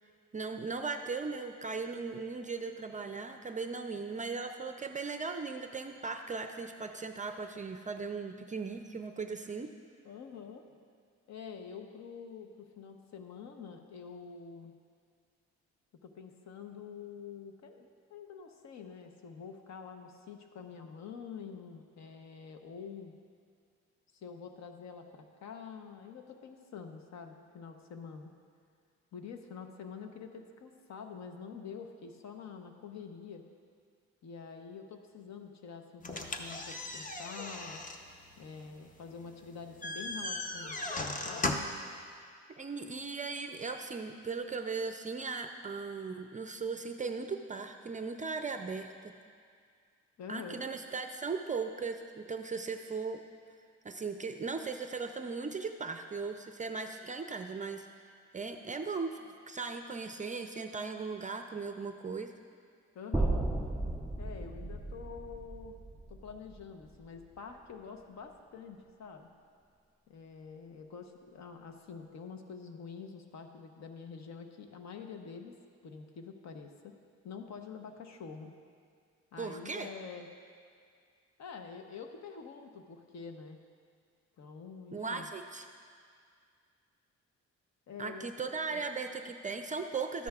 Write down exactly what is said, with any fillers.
Não, não bateu, né? Caiu num, num dia de eu trabalhar, acabei não indo. Mas ela falou que é bem legal, ainda tem um parque lá que a gente pode sentar, pode fazer um piquenique, uma coisa assim. Aham. É, eu pro, pro final de semana, eu, eu tô pensando, que ainda não sei, né, se eu vou ficar lá no sítio com a minha mãe, é, ou se eu vou trazer ela pra cá, ainda tô pensando, sabe, pro final de semana. Guria, esse final de semana eu queria ter descansado, mas não deu, fiquei só na, na correria. E aí eu tô precisando tirar assim, um tempinho pra descansar, é, fazer uma atividade assim bem relaxante, sabe? E, e aí, eu assim, pelo que eu vejo assim, a, a- no sul assim, tem muito parque, né? Muita área aberta. Aqui na Aham. minha cidade são poucas, então se você for, assim, que, não sei se você gosta muito de parque ou se você é mais de ficar em casa, mas é, é bom sair, conhecer, sentar em algum lugar, comer alguma coisa. Aham. É, eu ainda tô, tô planejando, assim, mas parque eu gosto bastante, sabe? É, eu gosto, ah, assim, tem umas coisas ruins nos parques aqui da minha região, é que a maioria deles, por incrível que pareça, não pode levar cachorro. Por Aí quê? é. É, eu eu que pergunto por quê, né? Então, Uai, enfim. gente. Aqui toda a área aberta que tem, são poucas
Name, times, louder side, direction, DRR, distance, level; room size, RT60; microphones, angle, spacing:
voice 1, 0.3-9.7 42.6-49.1 50.3-53.2 53.8-57.9 58.3-62.3 79.4-79.9 84.9-85.7 88.0-90.3, right 4 dB, 25° right, 6 dB, 0.4 m, -38 dB
voice 2, 10.0-10.7 11.3-14.7 16.0-23.2 24.1-28.3 29.1-33.4 34.2-37.8 38.4-41.0 41.2-41.6 50.2-50.7 62.9-63.5 64.2-65.8 66.1-69.3 70.1-75.6 75.8-76.9 77.2-78.5 79.3-80.3 81.4-83.6 84.4-85.3 87.9-88.2 88.7-88.8, left 6 dB, 65° left, 5 dB, 0.9 m, -47 dB
sound 1, 36.0-41.9, left 2 dB, 25° left, 0.7 m, -38 dB
sound 2, 63.1-67.3, right 2 dB, ahead, 1.8 m, -35 dB
13.0 x 10.0 x 2.4 m, 2.2 s
cardioid pair, 90°, 30 cm